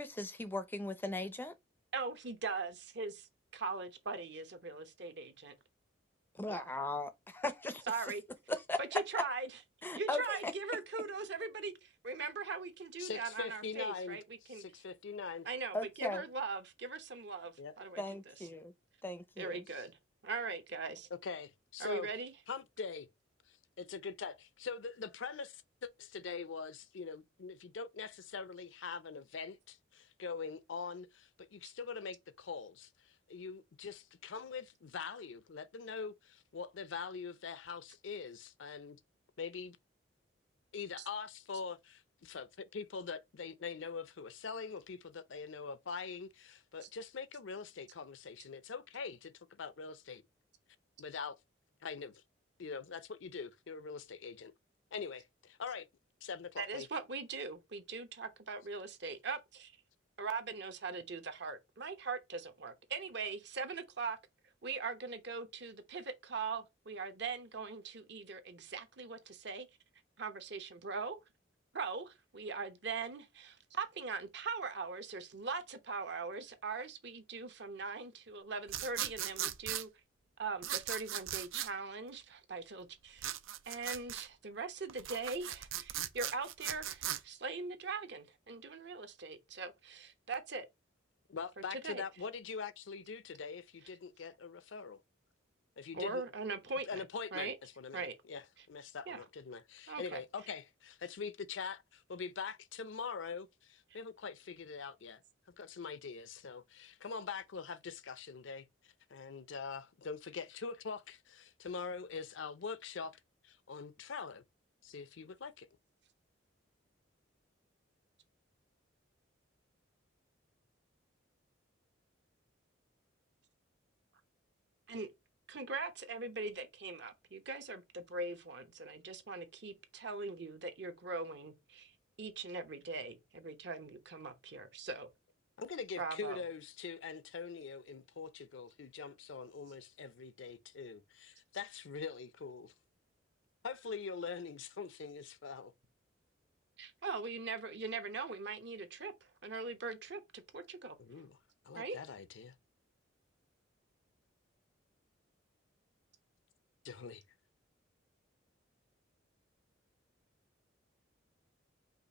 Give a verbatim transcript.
Is he working with an agent? Oh, he does. His college buddy is a real estate agent. Sorry, but you tried. You tried. Okay. Give her kudos. Everybody, remember how we can do that on our face, right? We can. six fifty-nine. I know, okay. But give her love. Give her some love. Yep. How do I Thank do this? Thank you. Thank you. Very good. All right, guys. Okay. So, are we ready? Hump day. It's a good time. So the, the premise today was, you know, if you don't necessarily have an event going on, but you still got to make the calls. You just come with value. Let them know what the value of their house is, and maybe either ask for for people that they, they know of who are selling or people that they know are buying, but just make a real estate conversation. It's okay to talk about real estate without kind of, you know, that's what you do. You're a real estate agent. Anyway, all right, seven o'clock. That is what we do. We do talk about real estate. Oh, Robin knows how to do the heart. My heart doesn't work. Anyway, seven o'clock, we are going to go to the pivot call. We are then going to either exactly what to say, Conversation Bro, Pro. We are then hopping on power hours. There's lots of power hours. Ours we do from nine to eleven thirty, and then we do um, the thirty-one day challenge by Phil. And the rest of the day, you're out there slaying the dragon and doing real estate. So that's it. Well, back today. to that. What did you actually do today if you didn't get a referral? If you or didn't an appointment, an appointment, right? That's what I meant. Right. Yeah, I messed that yeah. one up, didn't I? Okay. Anyway, okay. Let's read the chat. We'll be back tomorrow. We haven't quite figured it out yet. I've got some ideas, so come on back. We'll have discussion day, and uh, don't forget two o'clock tomorrow is our workshop on Trello. See if you would like it. And congrats to everybody that came up. You guys are the brave ones, and I just want to keep telling you that you're growing each and every day, every time you come up here. So I'm going to give bravo. kudos to Antonio in Portugal, who jumps on almost every day too. That's really cool. Hopefully you're learning something as well. Well, you never you never know. We might need a trip, an early bird trip to Portugal. Ooh, I like right? that idea. Jolly.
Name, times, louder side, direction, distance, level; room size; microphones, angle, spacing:
voice 1, 0.0-1.5 6.3-7.8 8.5-9.0 9.8-10.5 15.7-16.2 18.0-18.7 19.0-19.6, left 2 dB, 10° left, 0.5 m, -38 dB
voice 2, 1.9-3.3 3.5-5.5 6.5-6.7 7.9-8.2 8.8-9.5 10.0-14.2 14.5-14.6 15.4-18.5 19.4-19.9 20.2-21.1 21.8-22.3 56.6-59.7 60.2-64.2 64.6-69.7 70.2-71.2 71.7-79.9 80.4-83.3 83.7-90.7 91.7-92.0 95.9-97.0 97.3-97.6 97.9-98.1 99.1-99.2 99.9-100.2 124.9-125.1 125.5-131.9 132.2-135.1 136.0-136.4 146.8-149.1 149.4-151.0 151.7-152.0, right 4 dB, 60° right, 1.0 m, -41 dB
voice 3, 13.0-14.2 14.5-15.5 17.6-17.7 21.2-22.1 22.5-23.1 23.8-39.0 39.4-39.8 40.7-50.2 51.0-51.4 51.8-52.2 52.6-54.5 54.9-55.9 56.2-56.9 91.3-95.0 95.8-96.2 96.8-98.4 98.7-105.2 105.6-114.4 114.8-115.7 135.6-142.7 143.6-145.7 151.0-151.4 151.7-152.5 156.8-157.2, left 5 dB, 70° left, 0.5 m, -43 dB
sound 1, 78.7-79.8 80.6-81.7 83.2-84.3 84.9-87.2, right 11 dB, 90° right, 0.6 m, -38 dB
5.3 x 2.5 x 4.0 m
head